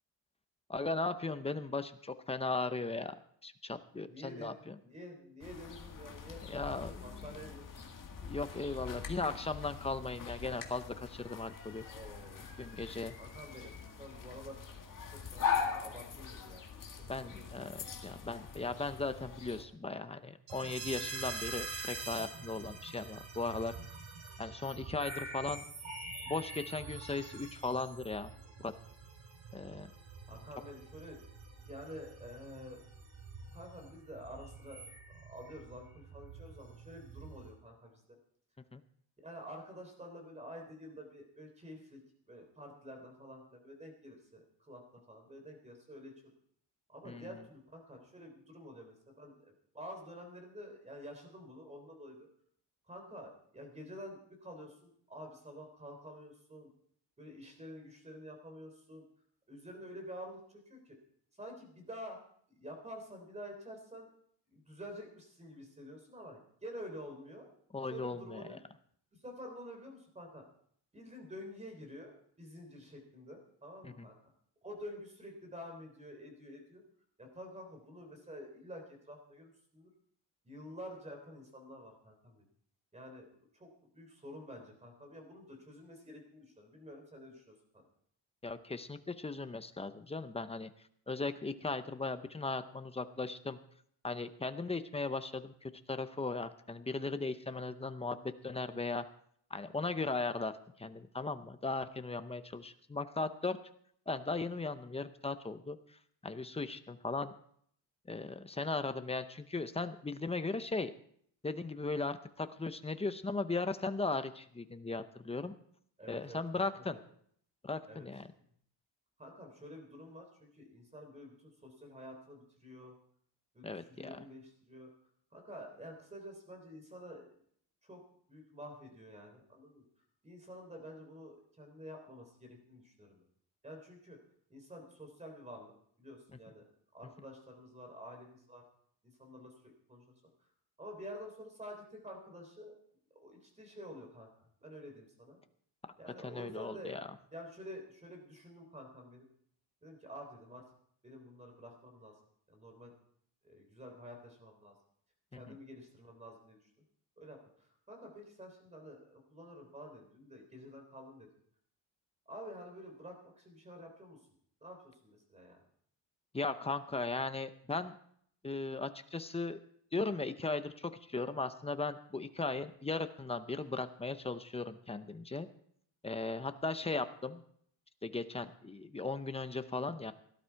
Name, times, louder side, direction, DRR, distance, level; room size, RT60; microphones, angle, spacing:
voice 1, 0.7-3.1 3.4-4.7 6.5-7.0 8.2-11.8 12.6-13.1 17.1-23.8 24.4-25.6 26.3-28.3 28.6-28.7 29.5-29.9 38.7-38.8 47.0-47.4 67.7-68.4 73.8-74.1 88.4-90.7 91.1-93.6 94.0-99.1 99.5-100.5 100.8-103.6 104.1-105.8 106.2-107.3 108.1-110.9 111.4-115.5 116.1-117.0 117.6-118.3 123.6-124.2 146.2-147.1 155.3-155.4 166.3-167.9 168.4-169.6 169.9-175.5 176.0-177.4 178.0-180.1, left 3 dB, 15° left, 10 dB, 0.6 m, -37 dB
voice 2, 4.1-7.6 11.9-12.7 13.2-14.7 15.1-16.9 17.2-17.5 30.3-31.2 31.7-32.8 33.5-34.9 35.1-38.2 39.2-42.0 42.3-44.8 45.1-46.3 46.9-52.3 52.9-56.7 57.2-59.0 59.5-61.0 61.4-62.2 62.5-64.1 64.5-67.5 67.9-68.6 69.2-70.4 70.9-74.2 74.6-76.8 77.2-79.9 80.5-82.5 82.9-83.3 83.5-87.5 116.0-117.0 117.9-118.1 119.2-123.0 123.5-124.9 125.3-127.2 127.8-128.0 128.3-129.9 130.2-133.2 133.6-134.2 134.5-135.7 136.0-136.7 136.9-138.6 139.0-139.5 139.9-140.1 140.8-142.7 143.1-144.3 144.6-145.4 146.0-147.0 147.3-149.3 149.8-150.6 151.0-152.1 152.5-152.9 153.4-154.7 155.3-156.6 157.2-161.3 162.3-164.2 164.6-165.6, equal, 15° right, 4 dB, 3.4 m, -49 dB
sound 1, 5.4-19.6, left 7 dB, 45° left, 1.9 m, -41 dB
sound 2, 20.5-37.5, right 3 dB, 75° right, 6.2 m, -46 dB
17.5 x 11.5 x 4.5 m, 0.63 s
wide cardioid pair, 170°, 46 cm